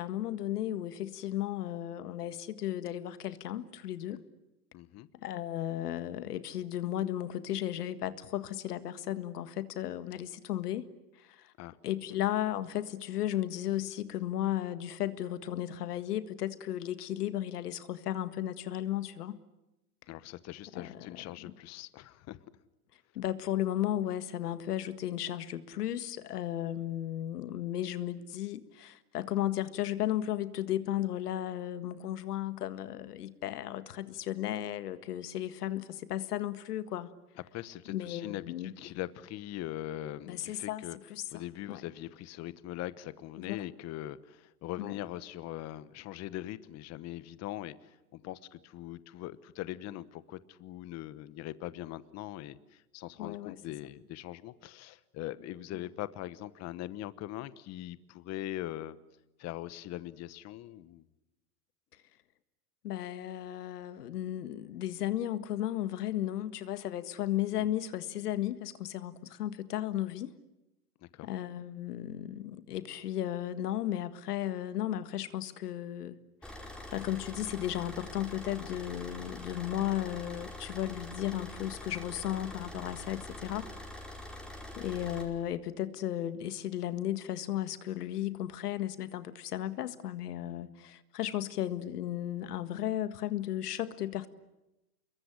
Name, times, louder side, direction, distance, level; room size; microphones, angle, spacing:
voice 1, 0.0-4.2 5.2-10.9 11.2-11.5 11.8-19.4 20.7-21.5 23.2-37.1 37.9-38.7 40.3-40.8 41.1-41.8 43.5-43.7 44.8-44.9 53.2-53.6 55.7-55.8 62.8-70.3 71.2-76.2 76.5-83.7 84.8-94.3, left 12 dB, 85° left, 1.8 m, -35 dB
voice 2, 4.7-5.1 11.6-11.8 20.1-22.4 37.5-41.0 41.3-59.0 59.4-61.0 67.6-67.7 71.0-71.3, left 14 dB, 35° left, 1.1 m, -41 dB
Car / Idling, 76.4-85.2, left 1 dB, ahead, 4.8 m, -44 dB
25.5 x 22.5 x 10.0 m
hypercardioid pair, 125°, 45 cm